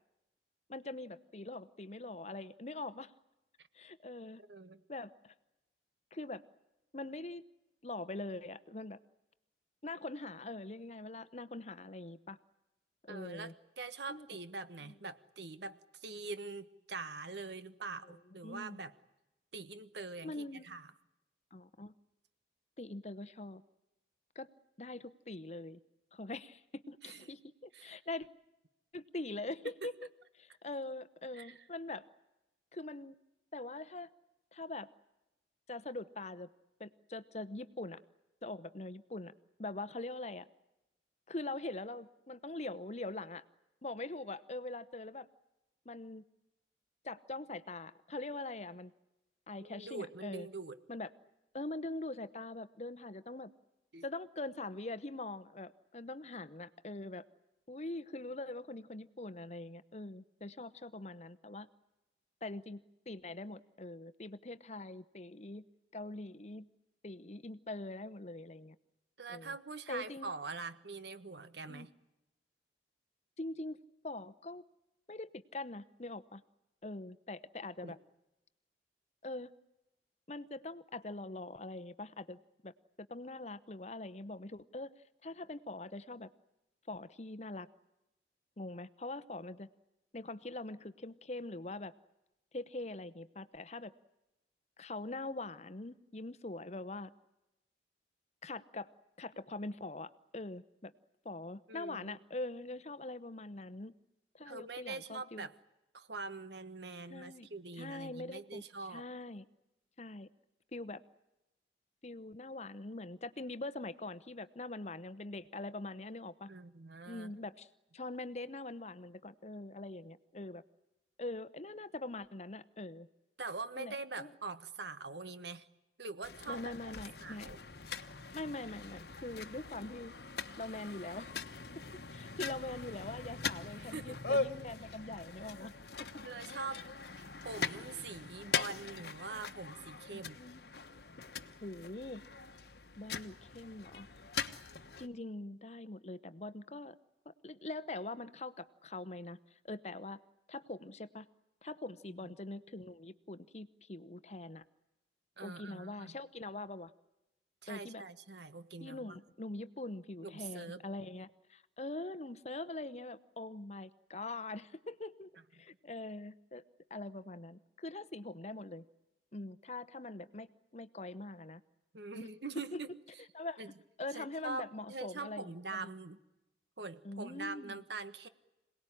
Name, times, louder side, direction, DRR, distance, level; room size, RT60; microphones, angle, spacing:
voice 1, 0.7-3.1 3.7-4.4 4.9-5.3 6.1-6.4 6.9-7.4 7.8-9.0 9.8-12.4 13.0-13.5 14.1-14.3 14.8-14.9 18.1-18.2 18.4-18.8 20.2-20.7 21.5-21.9 22.8-23.6 24.3-24.5 24.8-25.8 26.1-28.3 28.9-30.1 30.3-32.0 32.7-33.2 33.5-34.1 34.5-34.9 35.7-36.5 36.8-38.0 38.4-39.3 39.6-40.5 41.3-43.4 43.8-45.3 45.8-46.2 47.0-48.9 49.5-50.5 50.9-51.1 51.5-53.5 54.0-57.2 57.7-61.7 62.4-62.8 63.1-65.7 65.9-66.7 67.0-68.8 69.3-69.6 69.9-70.3 71.7-71.9 73.4-73.8 74.0-74.6 75.1-76.4 76.8-78.0 79.2-79.5 80.3-82.7 83.0-84.9 85.2-86.3 86.9-87.7 88.6-89.7 90.1-91.9 92.5-93.9 94.8-97.1 98.4-98.9 99.2-100.9 101.2-103.9 104.3-105.5 107.1-107.5 107.8-108.6 108.9-109.5 110.0-110.3 110.7-111.0 112.0-116.5 117.1-117.7 117.9-120.6 121.2-123.1 123.8-124.3 126.5-127.5 128.3-130.2 130.6-131.3 132.1-135.7 136.7-136.8 140.1-140.6 141.6-142.2 143.0-144.1 145.0-147.0 147.2-150.2 150.5-151.3 151.6-154.6 155.4-156.9 157.7-158.0 158.8-166.6 166.9-168.8 169.3-171.6 172.1-172.3 172.7-172.8 173.3-173.6 174.0-175.9 177.0-177.8, left 2 dB, 35° left, 15 dB, 0.9 m, -43 dB
voice 2, 4.4-4.8 13.1-18.9 19.5-20.9 27.0-27.2 27.7-28.0 31.3-31.6 49.6-50.8 53.9-54.0 69.2-71.9 77.8-77.9 101.7-102.2 104.4-105.5 105.9-109.0 116.5-117.3 123.4-125.7 126.0-126.9 127.2-127.6 133.8-134.2 136.2-136.8 137.2-140.4 155.4-156.2 157.6-159.2 160.2-160.8 171.9-172.9 173.6-173.7 174.1-176.2 176.8-178.3, right 3 dB, 70° right, 12 dB, 1.5 m, -44 dB
sound 1, 126.2-145.1, left 4 dB, 60° left, 1.2 m, -41 dB
27.0 x 19.0 x 10.0 m, 0.95 s
head